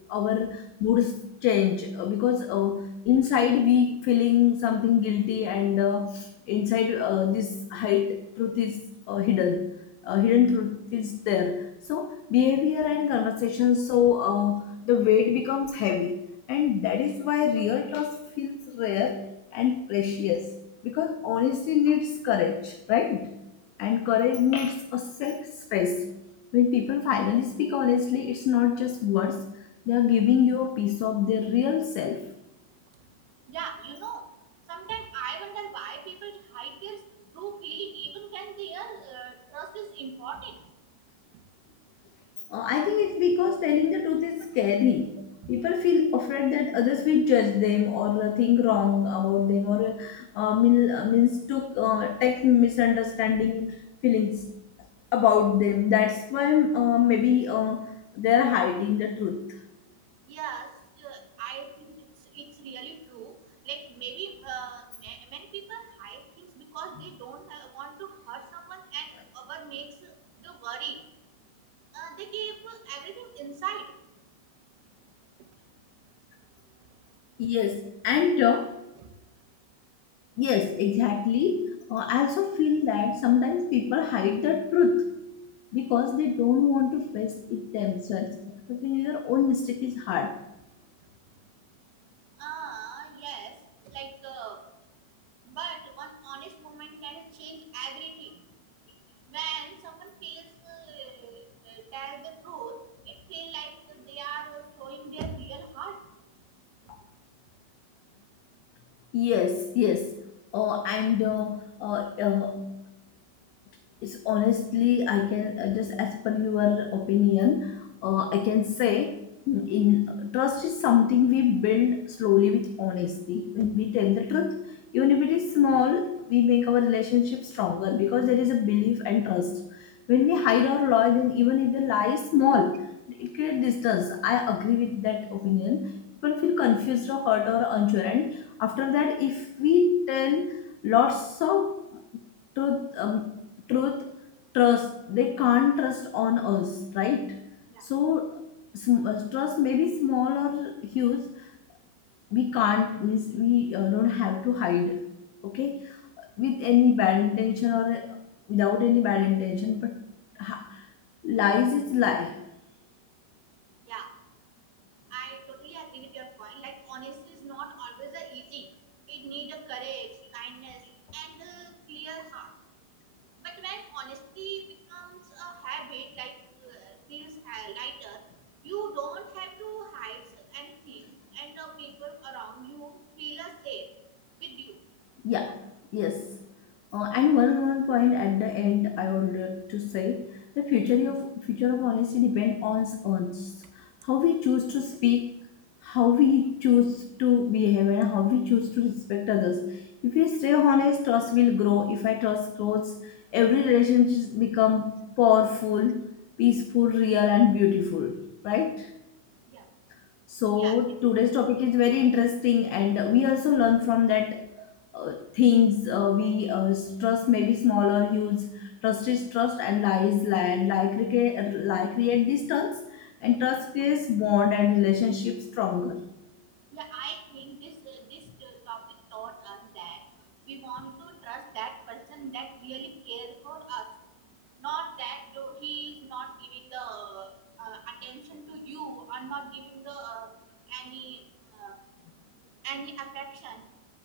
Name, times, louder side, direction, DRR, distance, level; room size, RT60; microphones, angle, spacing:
voice 1, 0.1-9.7 10.0-16.2 16.5-19.2 19.5-20.5 20.8-23.3 23.8-26.1 26.5-29.5 29.9-32.3 42.5-45.2 45.5-54.5 55.1-59.6 77.4-78.7 80.4-85.1 85.7-90.4 106.9-107.0 109.1-110.1 110.5-112.7 114.0-119.2 119.5-132.8 133.1-136.0 136.2-142.0 142.6-143.3 143.7-144.1 144.5-147.4 147.8-148.4 148.7-151.5 152.3-155.0 155.4-158.2 158.5-160.0 160.4-160.9 161.2-162.4 185.2-185.6 185.9-186.3 186.9-195.2 195.8-206.1 206.4-208.9 210.3-214.5 214.9-226.0, left 9 dB, 90° left, 7 dB, 2.5 m, -24 dB
voice 2, 33.5-34.2 34.7-37.0 37.3-40.6 60.3-60.7 61.0-61.9 62.3-63.3 63.7-69.1 69.3-70.1 70.4-71.0 71.9-73.9 92.4-93.6 93.9-94.6 95.5-98.3 99.3-106.0 147.7-147.9 163.9-164.1 165.1-168.7 169.1-170.8 171.1-172.5 173.4-176.4 176.6-178.2 178.6-180.2 180.5-181.0 181.3-183.9 184.4-184.8 209.5-209.6 210.6-211.0 226.7-228.9 229.1-230.0 230.5-233.9 234.6-237.3 237.6-240.3 240.7-241.2 241.5-241.8 242.6-243.6, right 8 dB, 85° right, 6 dB, 3.3 m, -39 dB
13.0 x 8.0 x 2.2 m, 0.93 s
omnidirectional pair, 5.6 m